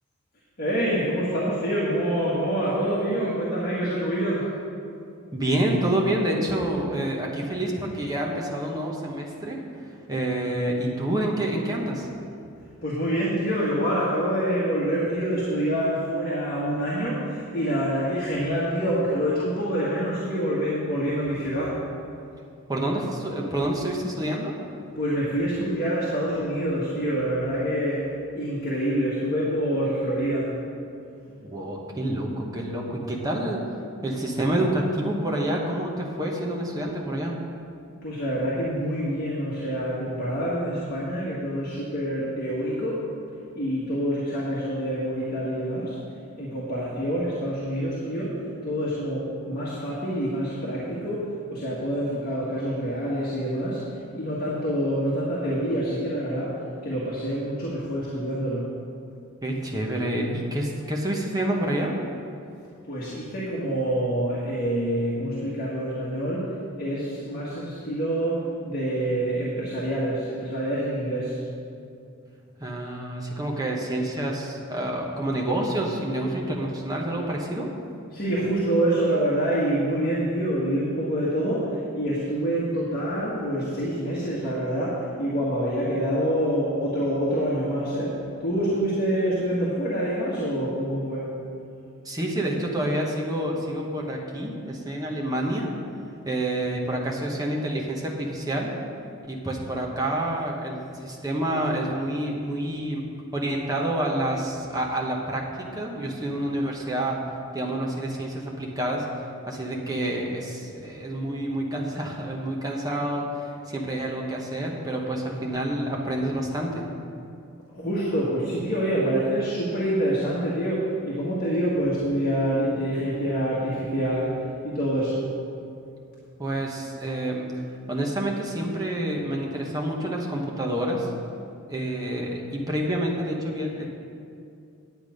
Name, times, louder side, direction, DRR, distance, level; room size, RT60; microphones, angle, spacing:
voice 1, 0.6-4.5 12.8-21.8 25.0-28.0 28.3-30.5 38.0-43.0 43.5-46.0 46.4-48.4 48.6-53.9 54.1-58.7 62.9-66.5 66.8-71.4 78.1-88.1 88.4-91.3 117.7-125.2, right 1 dB, 40° left, -7 dB, 1.7 m, -26 dB
voice 2, 5.3-12.1 22.7-24.5 31.3-33.6 34.0-37.4 59.4-62.0 72.6-77.7 92.0-95.7 96.2-98.7 99.3-103.0 103.3-107.2 107.5-109.0 109.5-116.9 126.4-127.5 127.9-131.1 131.7-133.9, right 1 dB, 15° right, -2 dB, 1.2 m, -28 dB
10.5 x 8.2 x 5.2 m, 2.5 s
head